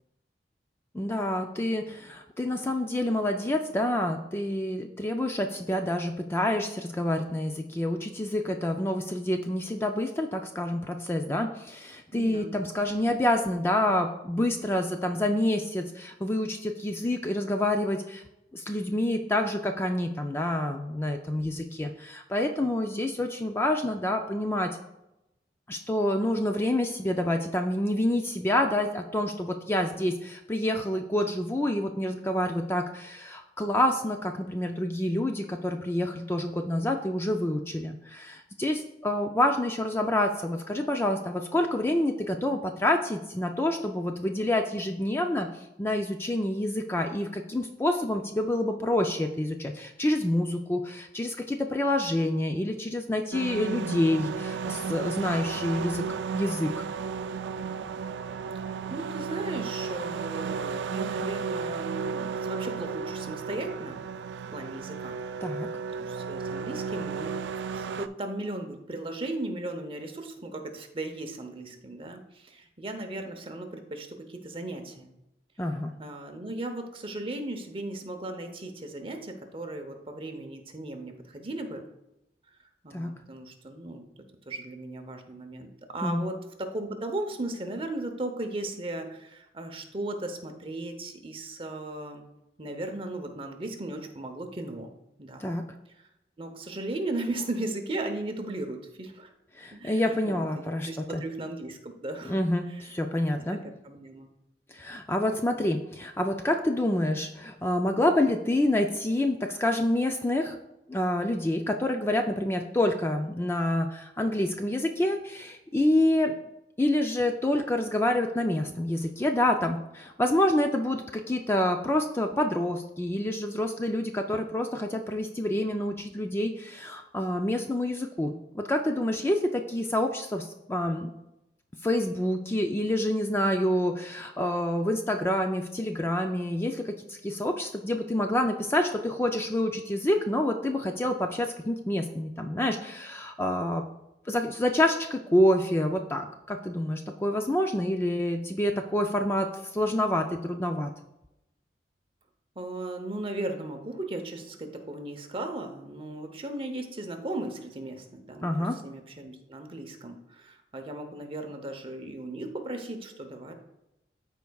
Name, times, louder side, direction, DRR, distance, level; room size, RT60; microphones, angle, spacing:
voice 1, 0.9-18.2 18.5-24.7 25.7-56.0 56.3-56.8 65.4-65.7 75.6-75.9 82.9-83.1 86.0-86.2 95.4-95.6 99.6-101.2 102.2-103.6 104.7-110.6 110.9-116.3 116.8-131.1 131.8-143.8 144.3-150.9 158.4-158.8, left 1 dB, 15° left, 4 dB, 0.4 m, -27 dB
voice 2, 12.1-12.5 58.9-64.0 64.5-65.2 66.0-67.4 67.7-75.1 76.0-81.8 82.8-84.1 84.5-92.2 92.6-94.9 95.2-95.5 96.4-99.3 99.7-102.4 102.8-102.9 103.8-104.3 152.6-163.5, right 2 dB, 30° right, 5 dB, 0.8 m, -36 dB
sound 1, 53.3-68.1, right 5 dB, 75° right, 0.3 m, -34 dB
13.5 x 4.6 x 2.3 m, 0.89 s
head